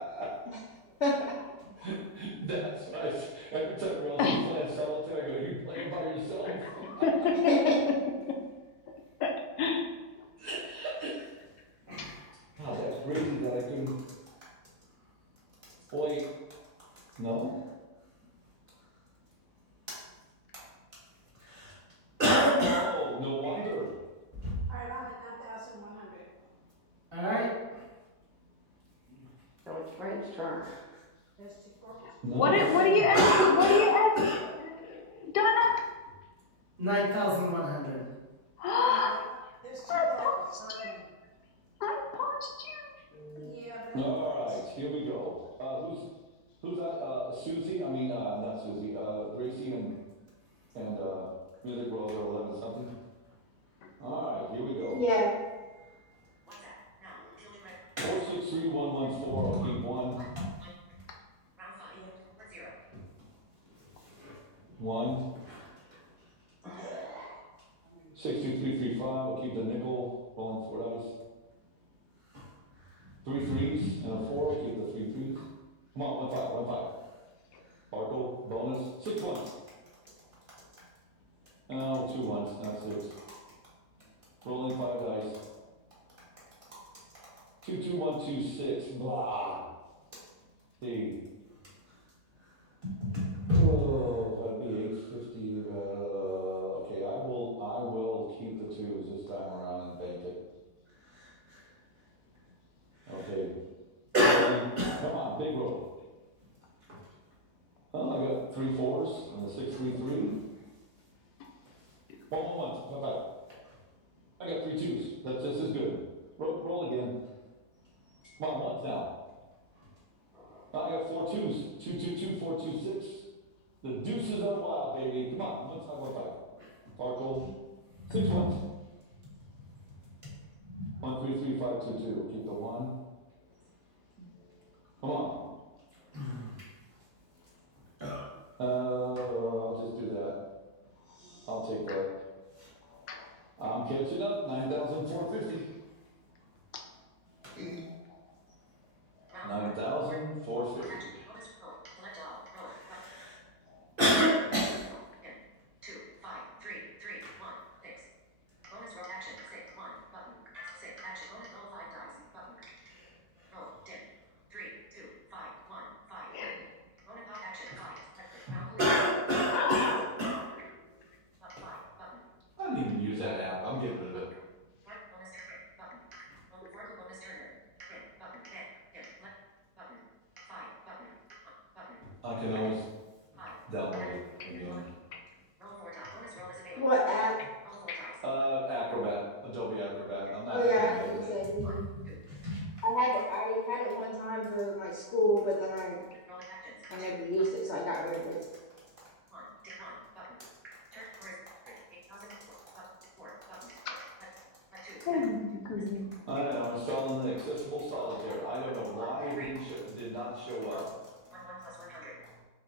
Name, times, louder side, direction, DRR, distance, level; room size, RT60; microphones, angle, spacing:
voice 1, 1.0-1.3 7.5-7.8 43.1-43.5 54.9-55.3 141.2-141.4 186.8-187.4 190.5-191.8 192.8-196.0 196.9-198.4, equal, 65° left, -3 dB, 0.7 m, -29 dB
voice 2, 1.8-6.7 10.4-11.3 12.6-13.9 15.9-16.2 17.2-17.5 22.4-23.9 29.1-29.2 32.2-33.1 43.9-46.0 46.6-49.9 50.7-51.3 51.6-52.9 54.0-55.0 58.0-60.2 64.8-65.2 68.1-71.1 73.2-75.4 75.9-76.8 77.9-79.5 81.7-83.1 84.4-85.4 87.6-89.7 90.8-91.1 93.5-100.3 103.1-103.5 104.2-104.6 105.0-105.7 107.9-110.3 112.3-113.2 114.4-116.0 116.4-117.1 118.4-119.0 120.7-123.2 123.8-126.3 127.0-127.4 128.1-128.5 131.0-132.9 134.2-134.3 135.0-135.4 138.6-140.3 141.5-142.1 143.6-145.7 149.4-150.9 166.4-166.5 168.5-168.8 172.6-174.2 182.2-182.8 183.7-184.2 184.4-184.9 188.2-191.3 206.3-210.8, right 1 dB, 65° right, -8 dB, 1.3 m, -34 dB
voice 3, 6.4-8.0 9.2-9.9 12.0-12.1 32.0-35.8 38.6-39.2 39.9-40.3 40.7-41.0 41.8-42.9 73.3-73.5 141.9-142.0 143.1-143.3 147.9-148.0 166.3-166.6 169.5-170.1 170.5-170.7 185.1-185.2 187.9-188.0 205.1-205.4 205.7-206.2 208.1-208.5 208.9-209.5, left 4 dB, 85° left, 2 dB, 1.2 m, -29 dB
voice 4, 11.9-12.2 19.9-20.0 21.4-21.7 22.2-22.8 24.4-24.5 27.1-27.8 33.1-33.9 34.2-34.4 36.8-38.1 58.0-58.1 59.3-59.7 60.4-60.5 64.2-64.3 65.5-65.6 72.3-72.4 73.4-73.9 92.8-93.7 101.2-101.3 103.2-103.3 104.1-104.5 104.8-105.0 106.9-107.0 128.0-128.4 130.7-131.0 136.1-136.6 138.0-138.2 147.4-147.5 153.0-153.3 154.0-154.9 168.8-170.4 191.6-191.7 192.3-192.6, equal, 35° right, -7 dB, 1.2 m, -28 dB
voice 5, 24.7-26.2 31.4-32.1 32.4-32.5 38.8-39.4 39.6-41.0 43.4-44.6 61.9-62.1 66.7-67.4 67.8-68.2 130.9-131.0 138.2-138.4 141.2-141.5, right 2 dB, 85° right, -8 dB, 1.5 m, -44 dB
voice 6, 29.6-30.7 54.8-57.7 58.1-58.2 59.6-59.7 60.2-60.3 60.6-60.7 61.6-62.0 62.4-62.9 66.6-67.0 120.3-120.7 136.0-136.1 147.5-147.9 149.3-149.7 150.1-150.2 150.9-151.0 151.3-152.7 155.2-155.4 155.8-157.6 157.8-158.0 158.6-162.7 163.5-164.0 164.5-166.3 167.1-168.7 171.4-172.2 174.8-176.2 176.5-177.5 177.8-178.6 178.9-179.3 179.8-180.0 180.4-181.1 181.7-182.0 183.4-183.6 184.0-184.1 184.7-184.8 185.6-186.9 187.6-188.2 191.6-191.8 192.0-192.2 196.3-197.1 199.3-200.4 200.9-201.3 201.6-201.8 202.1-202.3 203.2-204.0 204.7-205.2 207.9-208.1 208.9-209.1 209.3-209.5 210.7-210.8 211.3-212.4, equal, ahead, -6 dB, 0.4 m, -46 dB
5.1 x 3.0 x 2.5 m, 1.2 s
omnidirectional pair, 1.7 m